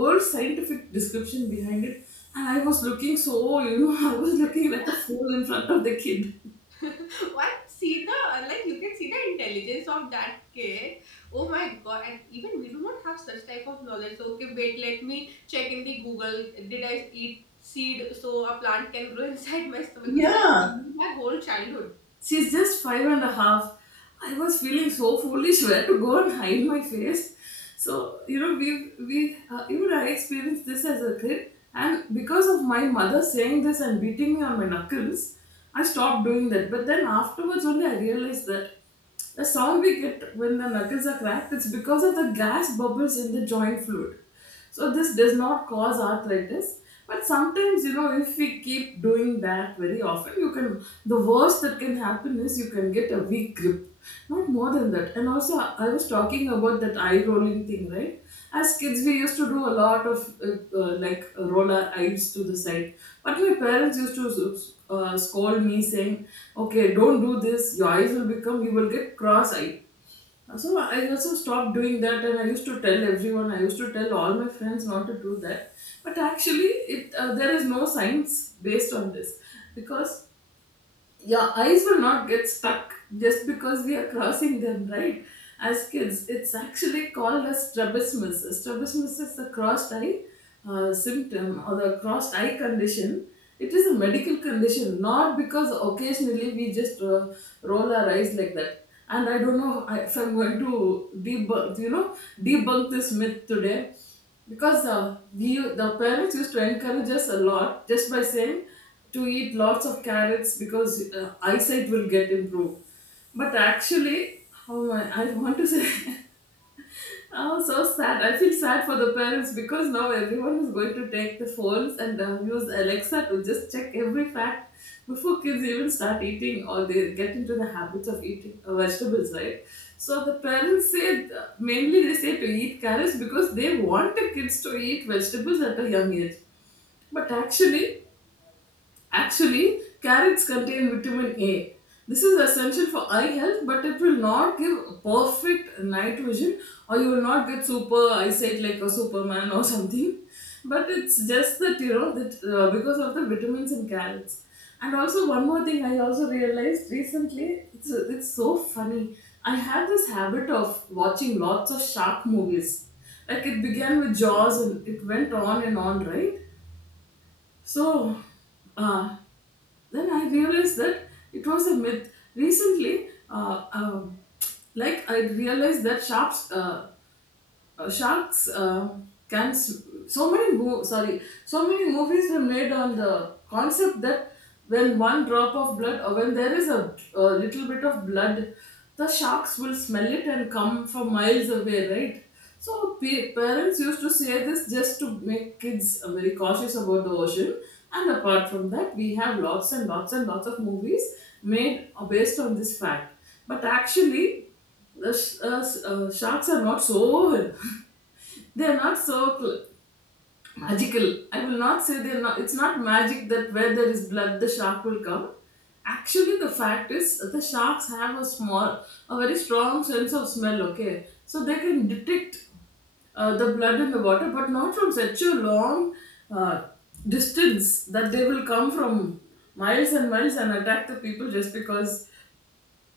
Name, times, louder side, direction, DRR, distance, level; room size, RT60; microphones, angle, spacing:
voice 1, 0.0-1.9 2.3-6.3 20.1-20.7 22.3-31.4 31.7-35.2 35.7-38.7 39.4-44.1 44.4-69.7 70.1-70.2 70.5-80.2 81.2-90.2 90.6-93.2 93.6-98.7 99.1-103.9 104.5-108.8 109.1-112.7 113.3-114.3 114.7-116.2 116.9-136.3 137.1-137.9 139.1-141.7 142.1-154.2 154.6-157.6 157.8-159.1 159.4-162.8 163.1-166.3 167.7-168.2 168.8-169.2 169.9-172.0 172.3-174.2 174.4-176.9 177.8-179.0 179.3-184.3 184.7-188.7 189.0-192.2 192.6-197.6 197.9-203.0 203.5-204.4 204.9-207.8 208.2-209.6 210.6-215.3 215.8-221.0 221.3-222.3 223.1-226.7 226.9-229.2 229.6-232.2, left 2 dB, 15° left, -5 dB, 3.3 m, -25 dB
voice 2, 6.7-17.3 17.6-21.9, left 1 dB, 85° left, -2 dB, 3.1 m, -31 dB
16.0 x 5.4 x 2.9 m, 0.35 s
head